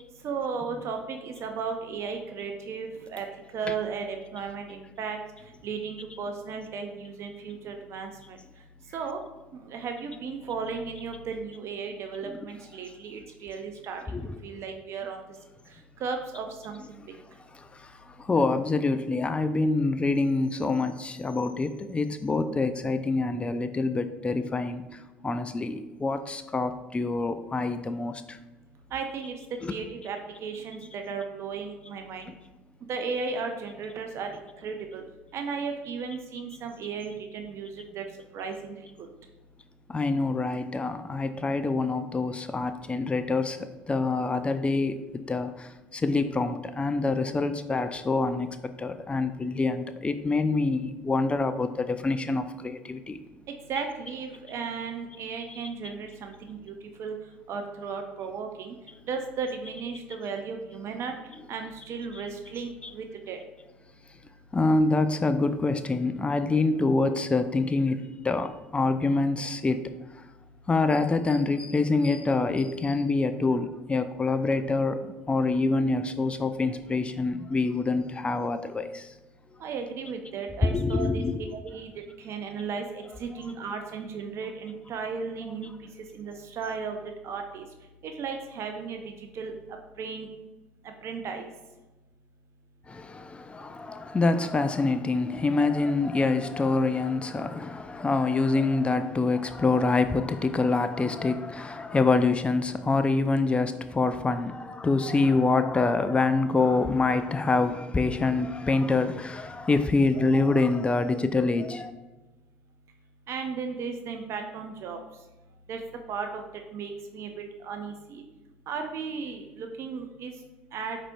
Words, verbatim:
So, our topic is about A I creative, ethical, and employment impact leading to personal tech use and future advancement. So, mm, have you been following any of the new A I developments lately? It's really starting to feel like we are on the s- curbs of something big. Oh, absolutely. I've been reading so much about it. It's both exciting and a little bit terrifying, honestly. What's caught your eye the most? I think it's the creative applications that are blowing my mind. The A I art generators are incredible, and I have even seen some A I written music that's surprisingly good. I know, right? Uh, I tried one of those art generators the other day with a silly prompt, and the results were so unexpected and brilliant. It made me wonder about the definition of creativity. Exactly, if an A I can generate something beautiful or thought provoking, does that diminish the value of human art? I'm still wrestling with that. Uh, that's a good question. I lean towards uh, thinking it uh, arguments it. Uh, rather than replacing it, uh, it can be a tool, a collaborator, or even a source of inspiration we wouldn't have otherwise. I agree with that. I saw this A I that can analyze existing arts and generate entirely new pieces in the style of that artist. It likes having a digital appren- apprentice. That's fascinating. Imagine a historians uh, uh, using that to explore hypothetical artistic evolutions or even just for fun to see what uh, Van Gogh might have patient painted if he lived in the digital age. And then there's the impact on jobs. That's the part of that makes me a bit uneasy. Are we looking is at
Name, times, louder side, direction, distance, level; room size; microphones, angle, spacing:
voice 1, 0.2-3.3 3.5-5.2 5.6-8.4 8.9-9.2 9.7-14.0 14.4-15.2 16.0-16.8 28.9-29.4 29.7-30.2 30.4-32.2 32.9-34.3 34.6-35.0 35.3-38.0 38.3-38.5 53.7-56.7 57.0-57.1 57.5-58.7 59.1-61.1 61.5-63.4 79.6-81.9 82.2-82.9 83.2-85.7 86.1-87.0 87.2-87.6 88.0-89.0 89.4-89.5 90.0-90.3 91.0-91.5 113.3-115.0 115.7-115.8 116.1-116.4 116.7-117.3 117.6-118.2 118.7-120.3 120.7-121.0, right 5 dB, 55° right, 0.5 m, -35 dB
voice 2, 14.1-14.4 16.7-16.9 17.5-17.7 18.2-24.8 25.2-28.4 29.6-29.8 30.8-31.0 39.9-43.6 43.9-48.5 48.8-53.2 53.8-53.9 55.8-55.9 61.3-61.5 62.2-62.3 62.8-62.9 64.5-69.8 70.7-79.1 80.6-81.5 83.1-83.4 86.6-86.8 92.9-111.9, left 3 dB, 20° left, 0.4 m, -26 dB
4.5 x 4.2 x 2.6 m
hypercardioid pair, 65°, 6 cm